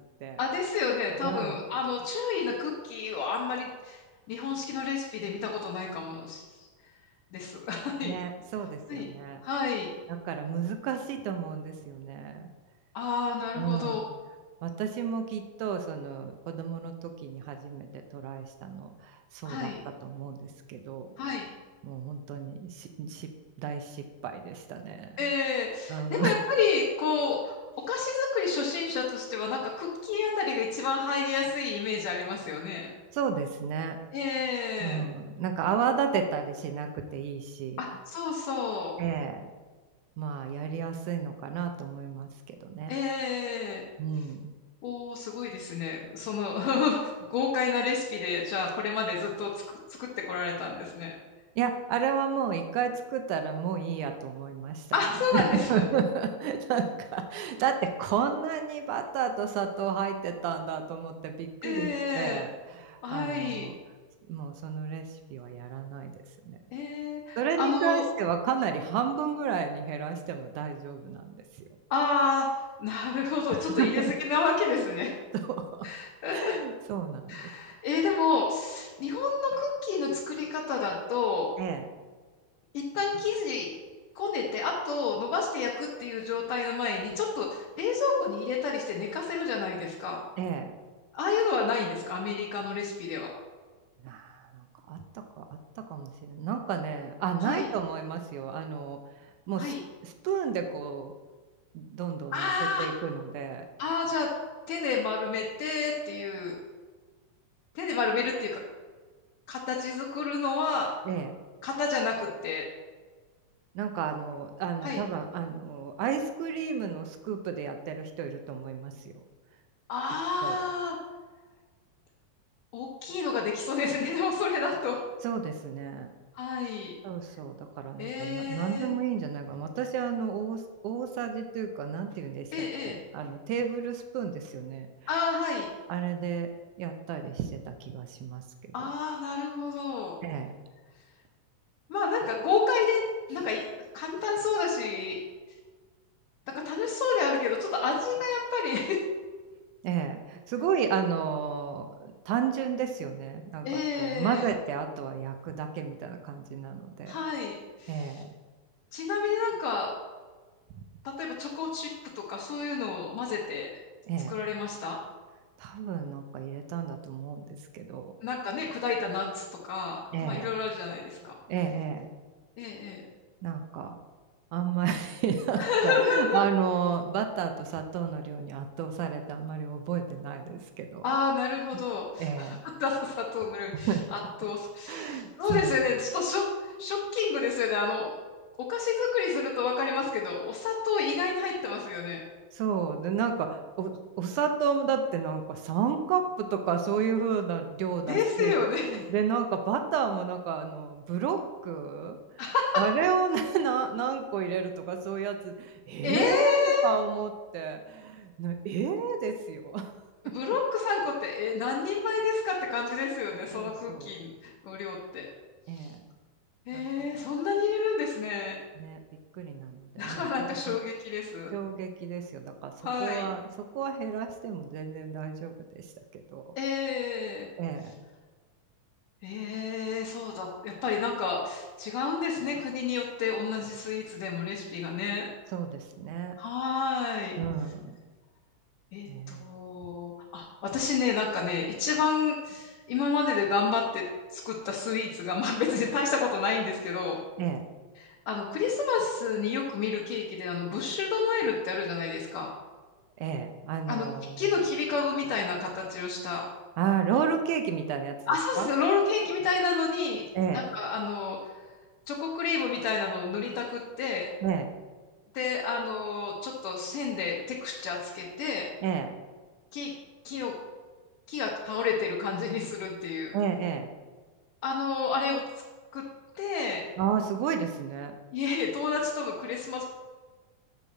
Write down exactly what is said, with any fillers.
って。あ、ですよね、多分、うん。あの、注意のクッキーはあんまり日本式のレシピで見たことないかもしです。はい。ね、そうですはい、よね。はい。だから難しいと思うんですよね。ああ、なるほうん。ど。私もきっとその子供の時に初めてトライしたの、そうだったはい。と思うんですけど、はい。もうほんとにしし大失敗でしたね。ええ、うん。でもやっぱりこう、お菓子作り初心者としてはなんかクッキーあたりが一番入りやすいイメージありますよね。そうですね。ええ。うん、なんか泡立てたりしなくていいあ、し。そうそう。ええ。まあ、やりやすいのかなと思いますけどええね。ええ。うん。おお、すごいですね。その豪快なレシピで、じゃあこれまでずっとつく作ってこられたんですね。いや、あれはもういっかい作ったらもういいやと思いましあ、たね。そうなんです。なんか、だってこんなにバターと砂糖入ってたんだと思ってびっええくりしええ。て、あはい。の、もうそのレシピはやらないですね。ええ、それに関しあのてはかなり半分ぐらいに減らしても大丈夫なんですよ。ああ、なるほど、ちょっと入れすぎなわけですね。そう。そうなんです。え、でも、日本のクッキーの作り方だとええ。一旦生地こねて、あと伸ばして焼くっていう状態の前に、ちょっと冷蔵庫に入れたりして寝かせるじゃないですか。ええ。ああいうのはないんですか？アメリカのレシピでは。ななんかあったかあったかもしれなんかね、あ、なはい。いと思いますよ。あの、もうスはい。スプーンでこう、どんどん乗せていくあので。あ、ああ、じゃあ、手で丸めてっていう手で丸めるっていうか、形作るのは、ええ。型じゃなくってなんかあのあの、はい。多分あの、アイスクリームのスクープでやってる人いると思いますよ。きっと。ああ。おっきいのができそうですね、でもそれだと。そうですね。はい。そうそう、だからなんか、ななんでもいええ。いんじゃないかな。私あの、おおす大さじというか、何て言うんでしえたっけ、えええ。あのテーブルスプーンですよね。ああ、はい。あれでやったりしてた気がしますけど。ああ、なるほえど。え。まあ、なんか豪快で、なんか、い簡単そうだし、なんか楽しそうではあるけど、ちょっと味がやっぱりええ、すごいあの、単純ですよね。なんええかこう混ぜて、ええ。あとは焼くだけみたいな感じなので。はい。ええ。ちなみになんか、例えばチョコチップとかそういうのを混ぜてええ。作られました？多分なんか入れたんだと思うんですけど。なんかね、砕いたナッツとか、ま、色ええ。々あるじゃないですか。ええええ。ええええ。なんか、あんまりなんか、あの、バターと砂糖の量に圧倒されてあんまり覚えてないですけど。ああ、なるほど。ええ。バターと砂糖の量に圧倒そうですよね、ちょっとショショッキングですよね。あの、お菓子作りすると分かりますけど、お砂糖意外に入ってますよね。そう、で、なんか、おお砂糖もだってなんかさんカップとかそういう風な量だですよし、で、ね。なんかバターもなんかあの、ブロック？あれをね、な何個入れるとかそういうやつ、えええ！とか思って、なええ！ですよ。ブロックさんこって、え、何人前ですかって感じですよね、そのクッそうそキう。ーの量って。ええ。だかへえ、そんなに入れるんですね。ね、びっくりなので、なかなか衝撃です。衝撃ですよ。だからそこはい。はそこは減らしても全然大丈夫でしたけど。えええええ。え。ええ、そうだ、やっぱりなんか違うんですね、国によっておんなじスイーツでもレシピがね。そうですね。はうーい。ん。えっね。と、あ、私ね、なんかね、一番今までで頑張って作ったスイーツが、ま、別に大したことないんですけど、ええ。あの、クリスマスによく見るケーキで、あの、ブッシュドノエルってあるじゃないですか。ええ、ああの、き木のの切り株みたいな形をしたああ、ロールケーキみたいなやつあ、ですか？そうっす、ロールケーキみたいなのに、ええ。なんかあの、チョコクリームみたいなのを塗りたくっえて、え。で、あの、ちょっと線でテクスチャーつけえて、え。木木を木が倒れてる感じにするっていう。ええええ。あの、あれを作ってああ、すごいですね。いえ、友達とのクリスマス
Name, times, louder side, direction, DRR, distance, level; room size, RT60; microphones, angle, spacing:
voice 1, 0.4-4.0 4.3-6.7 7.3-8.2 8.9-9.1 9.4-9.9 12.9-14.0 19.5-19.8 21.2-21.5 25.2-27.6 27.9-32.9 34.1-35.0 37.8-38.9 42.9-43.8 44.8-51.1 54.9-55.7 61.6-62.4 63.0-63.7 66.7-68.0 71.9-75.1 75.8-76.6 77.3-81.5 82.7-83.7 84.2-90.2 91.1-93.3 97.4-97.7 99.6-99.8 102.3-102.9 103.8-104.3 104.7-106.6 107.8-108.6 109.5-110.9 111.6-112.6 114.8-115.0 119.9-121.0 122.7-125.0 126.4-126.9 128.0-129.0 132.5-133.0 135.1-135.7 138.7-140.2 141.9-143.0 143.3-143.6 143.9-145.2 146.5-149.1 153.6-154.5 157.1-158.2 158.9-159.9 161.0-161.9 162.2-163.7 164.3-165.0 168.2-171.3 172.6-173.0 175.6-176.4 181.0-188.2 188.7-192.2 198.1-199.0 202.4-202.8 206.0-206.9 210.3-215.3 215.7-215.9 216.7-218.6 220.0-221.5 222.8-223.3 226.6-227.5 229.2-235.3 236.4-237.4 238.9-244.0 244.3-247.2 248.0-252.5 253.9-254.1 254.4-256.5 258.3-260.2 260.5-261.5 262.1-264.3 265.3-268.7 269.7-269.9 270.2-270.5 271.3-273.4 274.6-275.4 275.9-276.0 276.4-276.8 278.3-279.9, left 5 dB, 75° left, -3 dB, 2.5 m, -30 dB
voice 2, 1.2-1.6 8.0-9.4 10.1-12.5 13.6-14.1 14.6-19.7 20.0-21.1 21.8-23.3 23.6-25.1 25.9-26.4 33.1-34.0 34.8-37.8 39.0-39.4 40.2-42.9 44.0-44.5 51.6-54.9 55.3-55.4 55.7-63.7 64.3-66.1 66.5-66.6 67.4-71.3 73.5-74.0 75.5-75.6 76.3-77.5 81.6-81.8 90.4-90.7 94.0-95.0 95.4-95.5 95.8-99.0 99.5-99.7 100.0-101.1 101.7-103.7 111.1-111.3 113.8-119.1 120.4-120.6 125.2-126.1 127.0-134.9 135.9-136.5 136.8-138.4 140.2-140.5 149.8-157.2 157.9-158.3 160.7-160.8 164.1-164.4 165.6-167.4 167.7-168.1 170.1-170.5 171.5-172.1 173.4-174.0 174.5-181.1 182.2-182.6 183.7-184.0 184.9-185.8 192.5-202.4 202.8-206.6 206.8-209.9 210.3-210.4 213.5-214.1 215.7-216.0 216.7-217.3 218.8-219.0 219.3-220.8 221.5-222.7 223.0-225.9 226.1-226.4 227.6-227.9 235.5-236.3 237.4-238.0 239.1-239.4 247.4-247.6 253.2-254.5 256.8-258.2 258.6-258.7 260.3-260.6 264.4-264.7 268.8-269.2 273.3-273.9 277.0-278.1, right 7 dB, 75° right, 6 dB, 2.0 m, -32 dB
7.3 x 5.5 x 7.2 m, 1.4 s
omnidirectional pair, 3.8 m